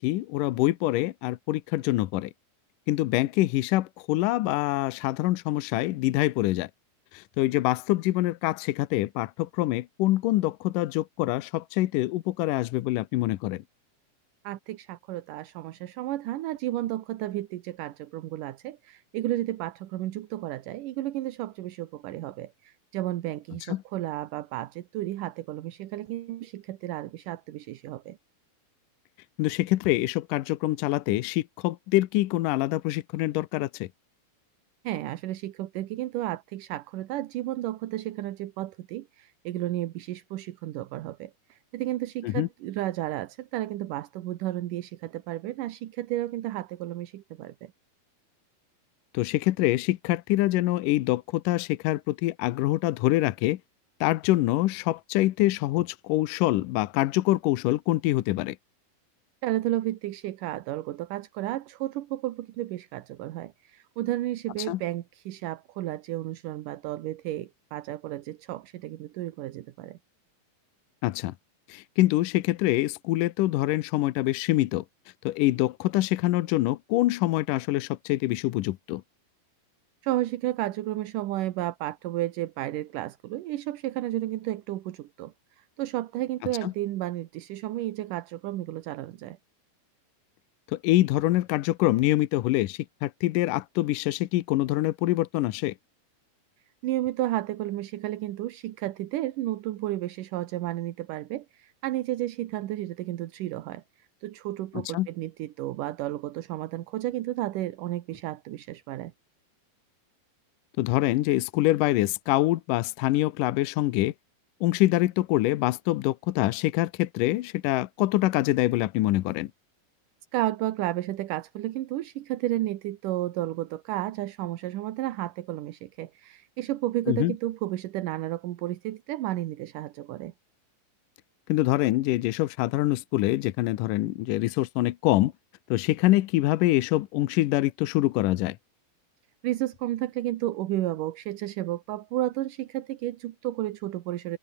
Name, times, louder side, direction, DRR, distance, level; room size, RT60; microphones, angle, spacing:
voice 1, 0.0-2.3 2.9-6.7 7.1-13.6 23.7-23.8 29.4-33.9 42.2-42.5 49.1-53.6 54.0-58.6 64.7-64.8 71.0-71.3 71.7-74.8 75.2-79.0 86.6-86.7 90.7-95.7 104.9-105.1 110.8-114.1 114.6-119.5 127.1-127.3 131.5-135.3 135.7-138.6, left 17 dB, 75° left, 2.3 m, -25 dB
voice 2, 14.4-28.2 34.8-47.7 59.4-70.0 80.0-89.4 96.8-103.8 104.2-109.1 120.3-130.3 139.4-144.4, right 15 dB, 70° right, 2.5 m, -32 dB
open air
omnidirectional pair, 4.2 m